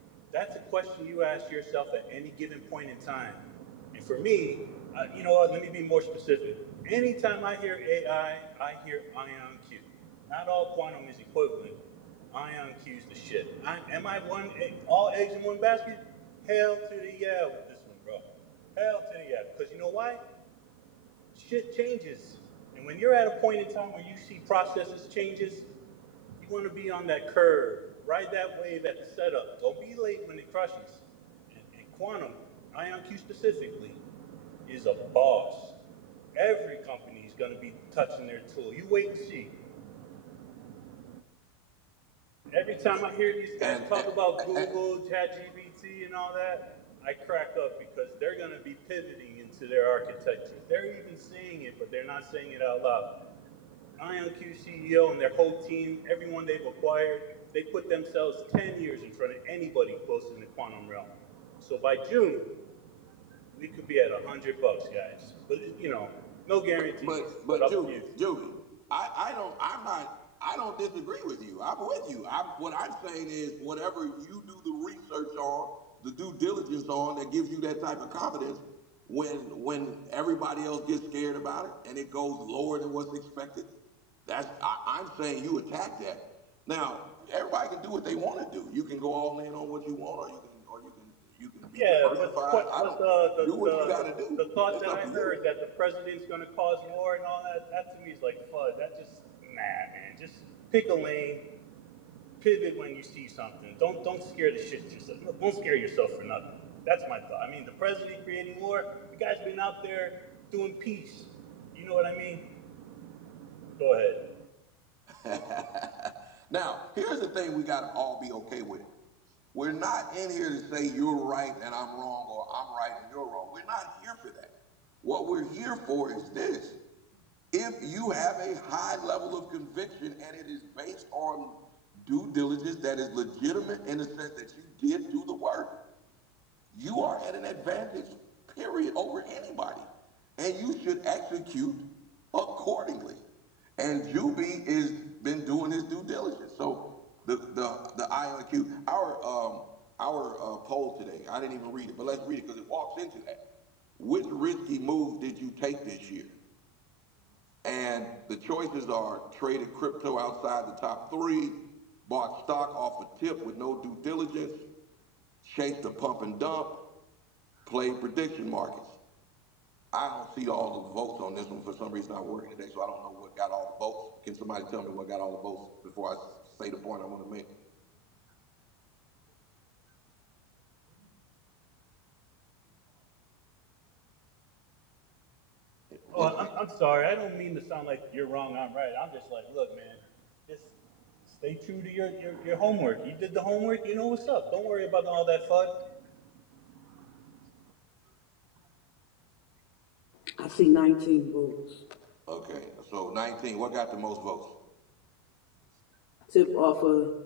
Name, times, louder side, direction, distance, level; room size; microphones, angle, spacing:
voice 1, 0.3-9.8 10.3-17.8 18.1-18.2 18.8-20.2 21.3-27.8 28.0-31.0 31.5-32.3 32.6-41.2 42.4-46.6 47.0-47.7 48.0-62.4 63.5-66.9 67.5-68.0 91.7-92.3 92.5-93.9 94.6-95.5 95.8-101.4 101.6-101.7 102.1-110.1 110.5-114.5 186.1-190.0 190.5-190.6 191.3-195.7, right 12 dB, 60° right, 1.7 m, -31 dB
voice 2, 43.6-44.1 44.4-44.7 67.0-68.5 68.9-70.1 70.4-75.7 76.0-78.6 79.1-83.6 84.3-86.2 86.7-91.1 91.4-93.0 93.5-94.4 94.7-95.3 115.1-118.8 119.5-124.5 125.0-126.8 127.5-131.5 131.9-135.6 136.7-138.2 138.6-139.8 140.4-141.8 142.3-143.2 143.8-146.8 147.2-149.6 150.0-153.4 154.0-156.3 157.6-161.5 162.0-164.5 165.4-166.7 167.6-168.8 169.9-173.9 174.2-175.6 176.0-176.2 176.6-177.4 186.2-186.3 202.3-204.5, right 6 dB, 25° right, 2.2 m, -34 dB
voice 3, 200.4-201.8 206.3-207.1, left 14 dB, 55° left, 2.8 m, -23 dB
24.5 x 22.5 x 8.8 m
supercardioid pair, 175°, 14 cm